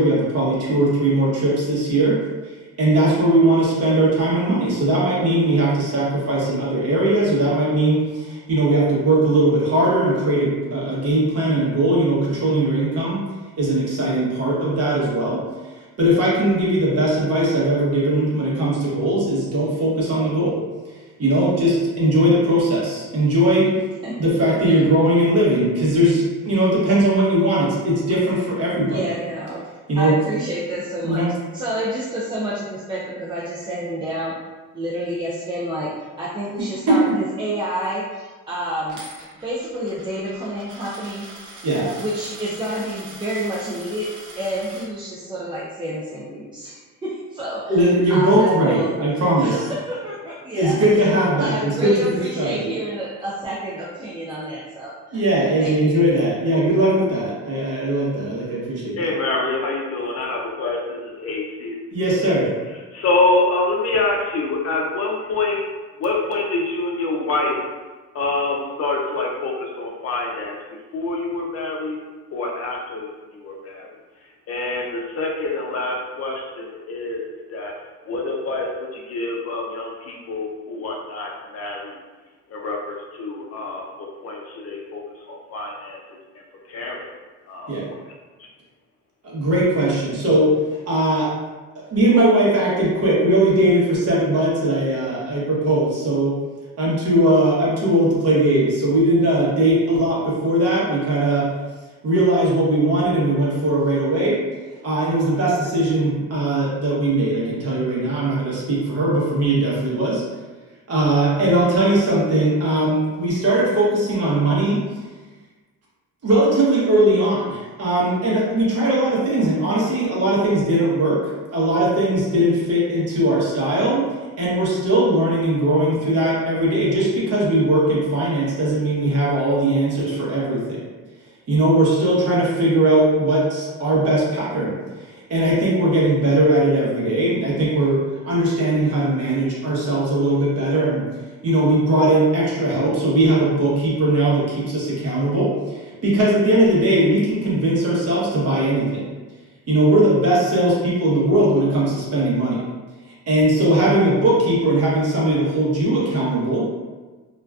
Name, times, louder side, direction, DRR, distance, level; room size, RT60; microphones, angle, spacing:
voice 1, 0.0-2.2 2.8-13.2 13.6-15.4 16.0-20.6 21.2-23.7 24.2-29.1 29.9-30.1 31.0-31.3 36.9-37.1 41.6-41.9 47.7-49.5 50.5-52.5 55.1-59.0 61.9-62.5 87.7-87.9 89.2-90.5 90.9-91.3 91.9-96.3 96.8-101.5 102.0-104.4 104.8-110.2 110.9-114.8 116.2-124.1 124.4-130.8 131.5-134.7 135.3-138.0 138.2-141.0 141.4-149.1 149.7-152.6 153.3-156.6, right 1 dB, 55° right, -6 dB, 1.0 m, -19 dB
voice 2, 24.0-24.9 28.9-29.7 30.0-31.2 31.5-34.4 34.7-35.9 36.2-39.1 39.4-41.2 42.0-44.1 44.4-50.8 51.4-55.2 55.6-56.1, right 1 dB, 15° right, -7 dB, 0.4 m, -29 dB
Coin (dropping), 38.9-44.9, right 2 dB, 75° right, 0.7 m, -41 dB
voice 3, 59.0-61.8 62.2-62.5 62.9-65.6 66.0-67.6 68.1-70.6 70.9-72.0 72.3-73.9 74.5-77.2 77.5-77.7 78.1-82.0 82.5-85.0 85.3-86.0 86.3-86.4 86.7-87.1 87.5-88.0 88.4-88.5, left 2 dB, 55° left, -1 dB, 0.5 m, -26 dB
2.5 x 2.2 x 2.3 m, 1.3 s
cardioid pair, 90°, 30 cm